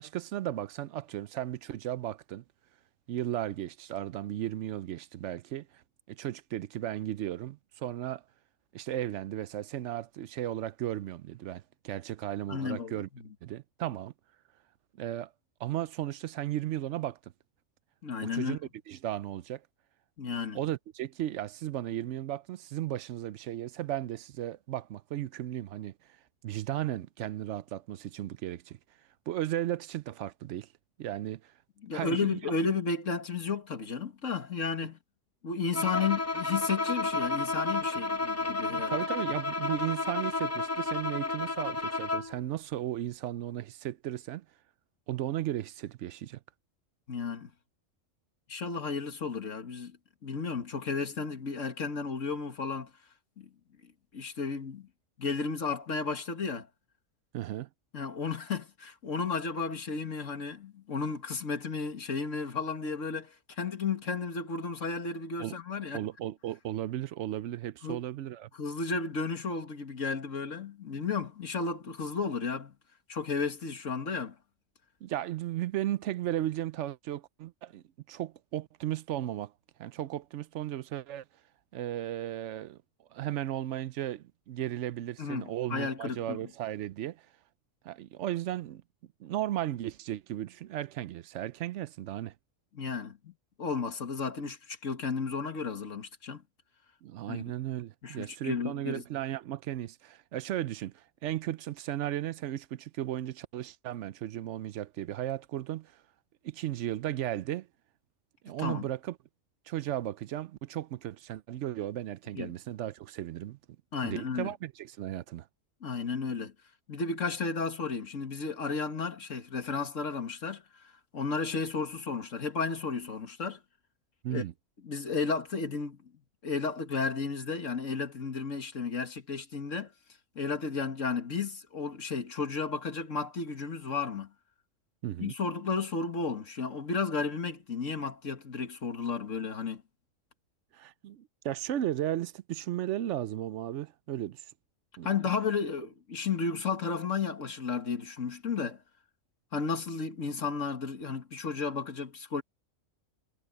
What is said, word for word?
başkasına da baksan, atıyorum sen bir çocuğa baktın. Yıllar geçti, işte aradan bir yirmi yıl geçti belki. E, çocuk dedi ki ben gidiyorum. Sonra işte evlendi vesaire. Seni artık şey olarak görmüyorum dedi ben. Gerçek ailem Anne olarak baba. görmüyorum dedi. Tamam. E, ama sonuçta sen yirmi yıl ona baktın. O Aynen çocuğun öyle. da bir vicdanı olacak. Yani. O da diyecek ki ya siz bana yirmi yıl baktınız, sizin başınıza bir şey gelirse ben de size bakmakla yükümlüyüm. Hani vicdanen kendini rahatlatması için bu gerekecek. Bu özel evlat için de farklı değil. Yani Ya her, öyle bir öyle bir beklentimiz yok tabii canım da yani bu insanın hissedeceği bir şey yani insani bir şey gibi tabii herhalde. tabii ya, bu insani hissetmesi de senin eğitimin sağlayacak zaten. Sen nasıl o insanlığı ona hissettirirsen o da ona göre hissedip yaşayacak. Yani inşallah hayırlısı olur ya. Biz bilmiyorum çok heveslendik bir erkenden oluyor mu falan. İşte bir gelirimiz artmaya başladı ya. Hı hı. Yani onu, onun acaba bir şeyi mi hani onun kısmeti mi şeyi mi falan diye böyle kendi kendimize kurduğumuz hayalleri bir Ol- görsen var ya ol- ol- ol- olabilir, olabilir. Hepsi hı- olabilir abi. hızlıca bir dönüş oldu gibi geldi böyle. Bilmiyorum. İnşallah hızlı olur ya. Çok hevesliyiz şu anda ya. Ya benim tek verebileceğim tavsiye o konuda çok optimist olmamak. Yani çok optimist olunca bu sefer eee, hemen olmayınca gerilebilirsin. Hı, Olmuyor mu hayal acaba kırıklığı. vesaire diye. Ha, o yüzden normal geçecek gibi düşün. Erken gelirse erken gelsin, daha ne? Yani olmazsa da zaten üç buçuk yıl kendimizi ona göre hazırlamıştık canım. Aynen öyle. Üç Ya buçuk sürekli yıl ona göre gerisi. plan yapmak en iyisi. Ya şöyle düşün. En kötü senaryo ne? Sen üç buçuk yıl boyunca çalışacağım, ben çocuğum olmayacak diye bir hayat kurdun. İkinci yılda geldi. E, Onu Tamam. bırakıp çocuğa bakacağım. Bu çok mu kötü senaryo? Yok, ben erken gelmesine daha çok sevinirim Aynen deyip öyle. devam edeceksin hayatına. Aynen öyle. Bir de birkaç tane daha sorayım. Şimdi bizi arayanlar şey referanslar aramışlar. Onlara şey sorusu sormuşlar. Hep aynı soruyu sormuşlar. E, Hmm. Biz evlatlı edin evlatlık verdiğimizde yani evlat edindirme işlemi gerçekleştiğinde evlat edin yani biz o şey çocuğa bakacak maddi gücümüz var mı? Hı İlk hı. sordukları soru bu olmuş. Yani o biraz garibime gitti. Niye maddiyatı direkt sordular böyle hani Ya şöyle realistik düşünmeleri lazım ama abi. Öyle düşün. hani daha böyle e, işin duygusal tarafından yaklaşırlar diye düşünmüştüm de hani nasıl insanlardır yani bir çocuğa bakacak psikolojik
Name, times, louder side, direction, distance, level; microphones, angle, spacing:
voice 1, 0.0-2.4 3.1-5.8 6.1-8.2 8.7-13.1 13.4-14.1 15.0-15.3 15.6-17.2 18.2-19.6 20.5-25.9 26.4-28.8 29.3-30.7 31.0-31.5 31.9-32.4 35.8-36.1 38.7-44.4 45.1-46.4 57.3-57.7 65.4-65.6 65.9-68.5 75.0-79.5 79.8-81.2 81.7-82.8 83.1-87.2 87.8-88.8 89.2-92.3 97.0-105.9 106.4-107.7 108.4-109.2 109.7-113.6 114.0-115.5 124.2-124.5 135.0-135.3 140.7-144.4 145.0-145.1, right 13 dB, 70° right, 0.9 m, -35 dB
voice 2, 12.5-13.0 18.0-18.6 20.2-20.6 31.8-35.0 35.4-38.9 47.1-47.5 48.5-50.0 50.2-52.9 53.4-53.5 54.1-54.9 55.2-56.7 57.9-66.0 67.8-68.0 68.5-72.7 73.1-74.4 85.2-86.4 92.7-93.3 93.6-96.4 97.3-97.4 98.0-99.0 108.6-108.9 112.3-112.5 113.9-114.5 115.8-116.5 116.9-123.6 124.3-124.4 124.8-126.0 126.4-129.9 130.4-134.3 135.2-139.8 145.0-148.8 149.5-152.4, left 5 dB, 75° left, 2.2 m, -33 dB
Bowed string instrument, 35.7-42.4, left 3 dB, 15° left, 0.6 m, -31 dB
omnidirectional pair, 1.3 m